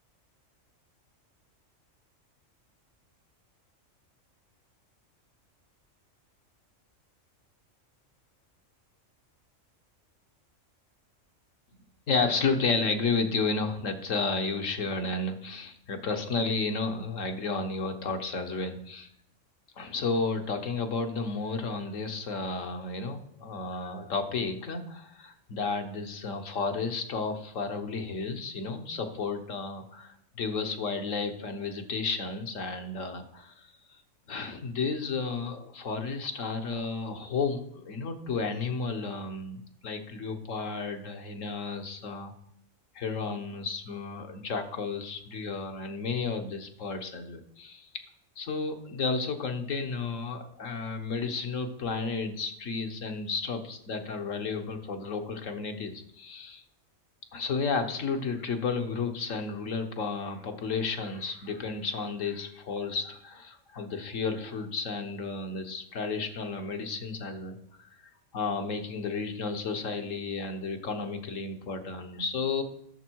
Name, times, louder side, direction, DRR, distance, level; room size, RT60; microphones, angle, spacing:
voice 1, 12.1-19.1 19.8-33.7 34.3-42.3 42.9-47.9 48.4-56.6 57.3-67.5 68.3-72.6, left 4 dB, 75° left, 6 dB, 1.5 m, -32 dB
13.0 x 7.0 x 4.6 m, 0.72 s
omnidirectional pair, 1.4 m